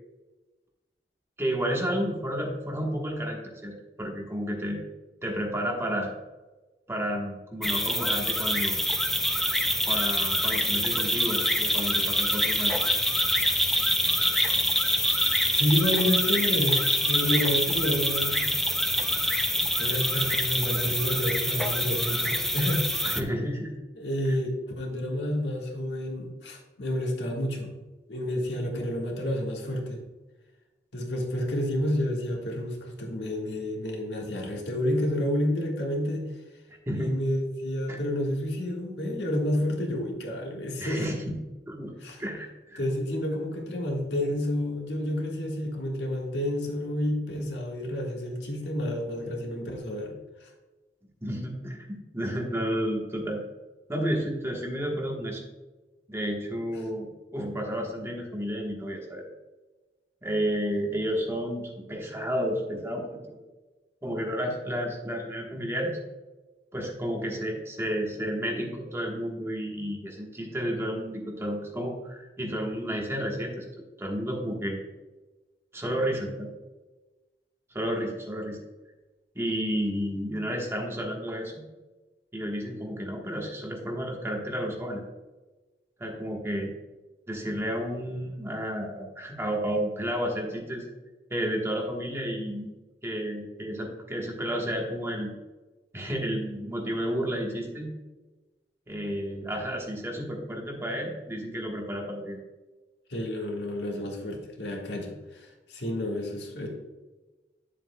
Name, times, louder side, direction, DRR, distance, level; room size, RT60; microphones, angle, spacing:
voice 1, 1.4-4.8 5.2-6.1 6.9-8.8 9.8-12.7 23.0-23.7 24.2-24.4 36.9-37.2 37.9-38.0 40.8-41.2 41.7-41.9 42.2-42.8 51.2-53.4 53.9-55.4 56.1-59.2 60.2-63.4 64.0-66.0 66.7-73.7 74.0-74.8 75.7-76.5 77.7-78.6 79.3-81.5 82.3-85.0 86.0-86.7 87.3-90.8 91.3-92.7 93.0-95.3 95.9-97.9 98.9-102.4, equal, 15° right, -1 dB, 1.2 m, -31 dB
sound 1, 7.6-23.2, equal, ahead, 0.4 m, -25 dB
voice 2, 15.5-18.5 19.8-23.1 24.0-27.7 28.1-30.0 30.9-36.3 37.0-41.1 42.0-42.2 42.8-50.1 50.4-50.5 103.1-106.7, left 1 dB, 80° left, 0 dB, 1.5 m, -30 dB
9.1 x 7.4 x 2.2 m, 1.2 s
head